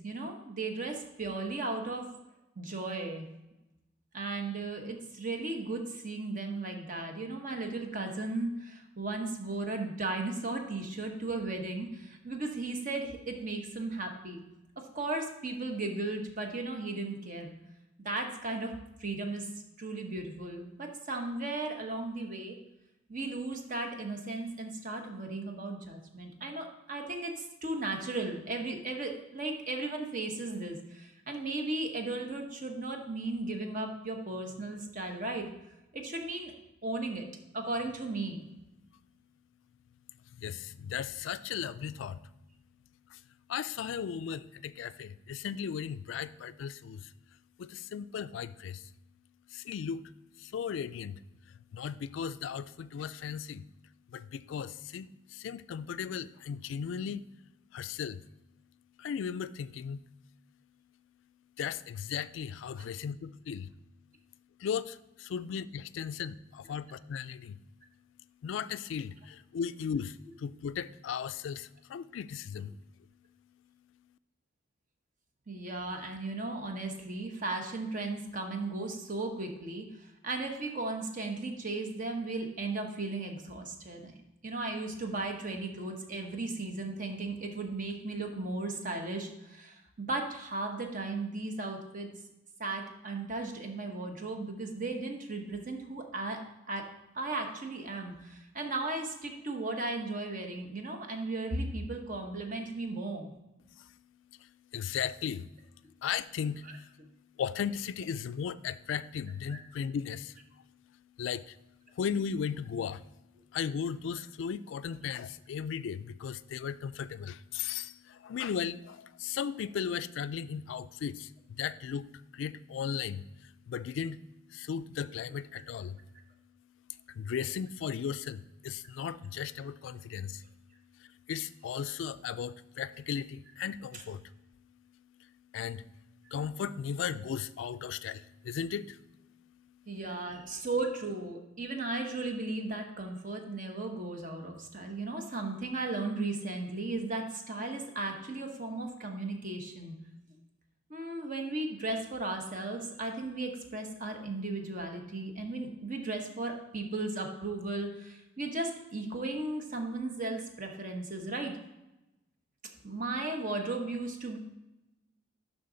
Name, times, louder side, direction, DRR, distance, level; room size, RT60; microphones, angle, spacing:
voice 1, 0.0-2.1 2.6-3.3 4.1-14.4 14.9-17.5 18.0-18.7 19.0-19.5 19.8-22.6 23.1-35.5 35.9-36.5 36.8-37.3 37.5-38.5 75.5-92.1 92.6-96.4 96.7-96.9 97.1-103.3 106.6-106.7 109.5-109.6 133.9-134.0 139.9-149.9 150.9-161.5 162.8-164.4, right 2 dB, 40° right, 4 dB, 1.0 m, -36 dB
voice 2, 40.3-42.2 43.1-43.2 43.5-47.1 47.6-48.9 49.5-50.1 50.4-51.2 51.7-53.6 54.1-57.2 57.7-58.2 59.0-60.0 61.6-63.7 64.6-67.6 68.4-72.7 103.8-103.9 104.4-105.5 106.0-106.9 107.4-110.4 111.2-111.6 111.9-113.1 113.5-124.2 124.5-126.0 127.1-130.4 130.9-134.3 135.2-140.0, left 7 dB, 70° left, 15 dB, 0.3 m, -36 dB
11.0 x 3.8 x 3.8 m, 0.94 s
head